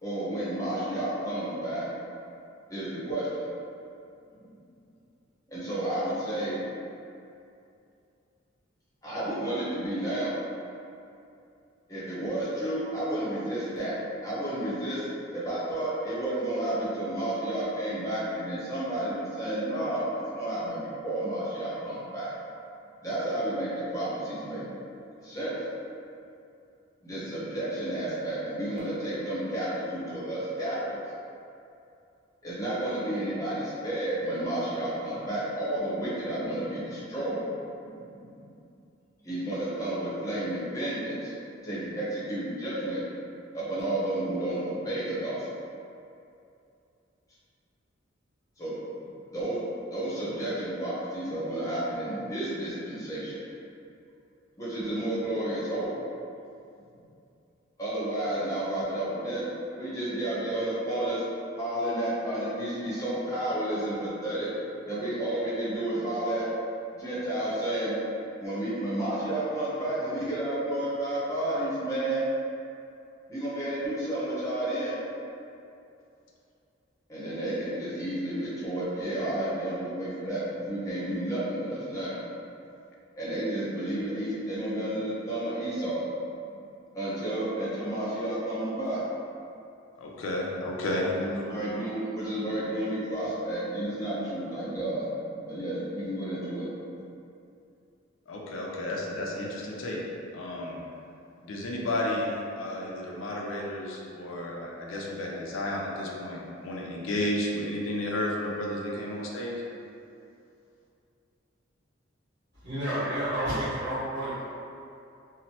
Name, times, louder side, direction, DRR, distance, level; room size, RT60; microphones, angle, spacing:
voice 1, 0.0-1.9 2.7-3.5 4.4-4.5 5.5-6.6 9.0-10.4 11.9-13.9 14.2-15.1 15.3-22.3 23.0-24.7 25.2-25.6 27.0-31.0 32.4-37.6 37.8-38.5 39.2-41.3 41.6-43.0 43.5-45.5 48.6-49.6 49.9-53.5 54.6-55.9 57.8-59.4 59.7-61.2 61.6-64.5 64.8-66.5 66.9-67.9 68.4-72.2 73.3-75.0 77.1-82.2 83.2-86.1 86.5-86.6 86.9-89.0 91.1-96.7, right 1 dB, 15° left, -10 dB, 0.7 m, -31 dB
voice 2, 90.0-91.1 98.3-100.0 100.3-100.8 101.4-109.6, left 1 dB, 85° left, -3 dB, 0.5 m, -32 dB
voice 3, 112.6-114.4, right 1 dB, 60° right, -13 dB, 1.5 m, -30 dB
3.0 x 2.0 x 2.8 m, 2.6 s
head